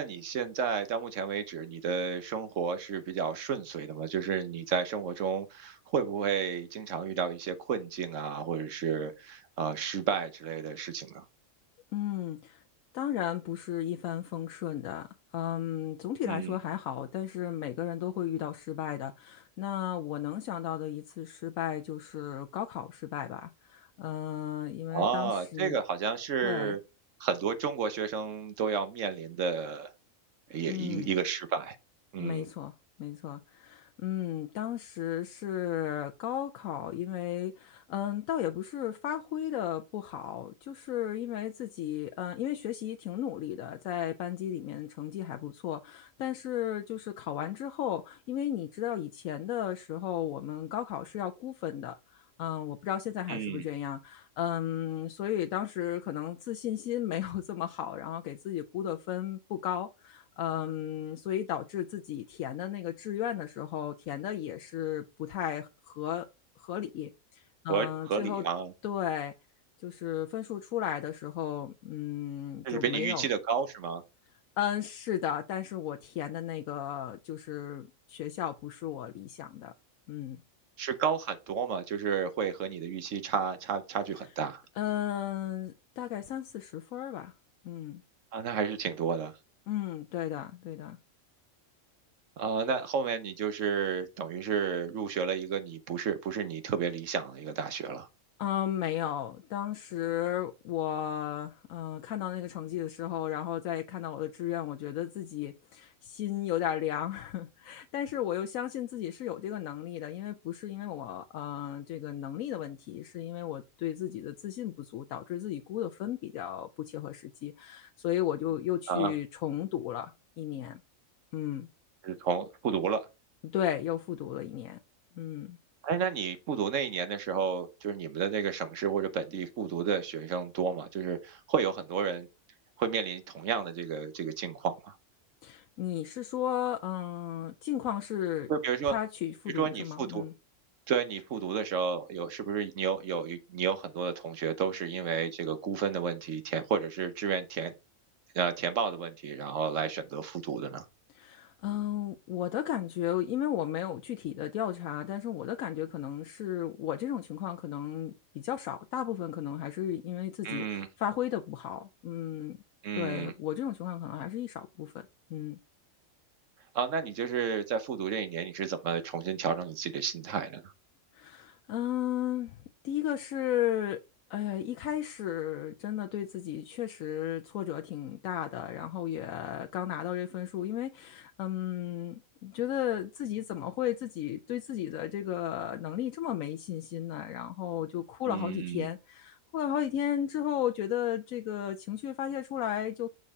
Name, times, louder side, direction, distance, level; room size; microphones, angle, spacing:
voice 1, 0.0-11.2 16.2-16.6 24.9-26.8 27.2-29.9 30.5-31.8 32.1-32.5 53.3-53.6 67.7-68.7 72.6-74.0 80.8-84.6 88.3-89.3 92.4-98.1 118.9-119.1 122.0-123.1 125.8-132.3 132.8-134.9 138.5-138.9 139.5-140.2 140.9-147.7 148.3-150.8 160.4-160.9 162.8-163.3 166.7-170.7 188.3-188.9, right 6 dB, 70° right, 1.2 m, -32 dB
voice 2, 11.9-12.6 12.9-15.1 15.3-25.8 26.4-26.8 30.7-31.1 32.2-32.7 33.0-66.3 66.6-68.5 68.8-69.3 69.8-73.3 74.6-79.7 80.1-80.4 84.8-87.3 87.6-88.0 89.7-91.0 98.4-120.1 120.4-120.8 121.3-121.7 123.5-124.8 125.2-125.6 135.4-138.5 138.9-140.3 151.2-162.6 163.0-165.6 171.1-172.6 172.8-174.0 174.3-193.1, left 11 dB, 85° left, 1.0 m, -34 dB
6.4 x 4.1 x 3.5 m
omnidirectional pair, 1.4 m